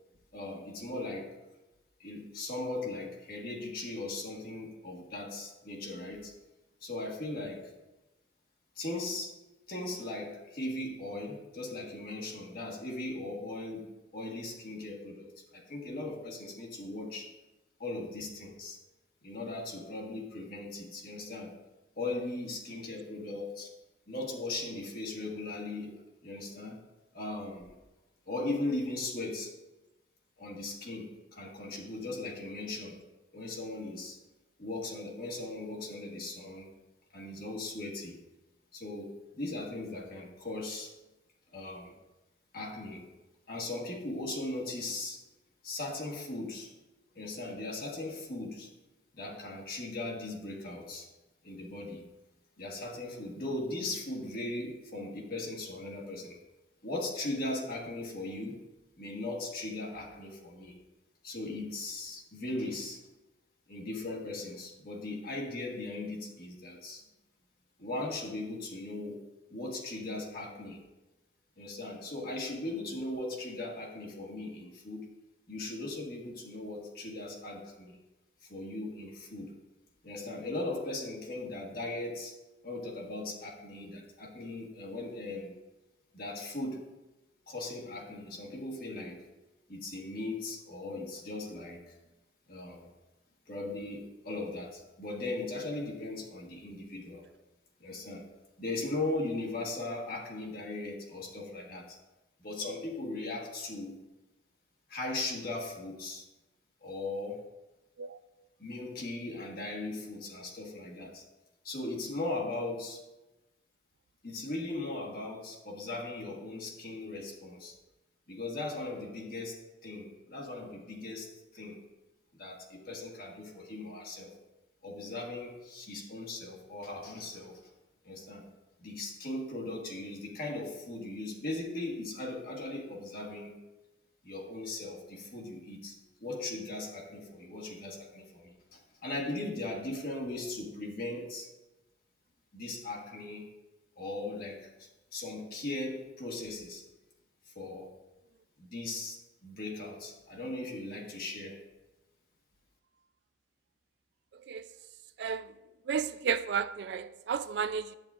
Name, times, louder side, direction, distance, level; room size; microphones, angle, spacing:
voice 1, 0.3-1.3 2.0-6.3 6.8-7.7 8.7-9.3 9.7-13.8 14.1-17.3 17.8-18.8 19.2-21.5 22.0-23.7 24.1-26.8 27.1-27.8 28.3-29.5 30.4-33.0 33.3-34.2 34.6-36.7 37.1-38.2 38.7-40.9 41.5-42.0 42.5-43.1 43.5-45.2 45.6-46.7 47.1-48.7 49.1-51.1 51.4-52.0 52.6-56.4 56.8-58.6 59.0-60.8 61.2-63.0 63.7-67.0 67.8-69.2 69.5-70.8 71.6-75.1 75.5-78.0 78.4-79.5 80.0-82.3 82.6-85.5 86.1-86.9 87.5-89.2 89.7-92.0 92.5-92.9 93.5-97.3 97.8-98.3 98.6-102.0 102.4-104.0 104.9-106.2 106.8-107.5 108.6-111.2 111.6-113.0 114.2-117.8 118.3-121.8 122.4-124.3 124.8-127.7 128.0-128.5 128.8-133.5 134.2-141.5 142.5-143.5 144.0-146.8 147.5-147.9 148.6-151.6, left 2 dB, 50° left, 1.3 m, -38 dB
voice 2, 154.3-154.7 155.2-155.5 155.9-158.0, right 6 dB, 60° right, 0.3 m, -33 dB
10.5 x 8.4 x 2.4 m
head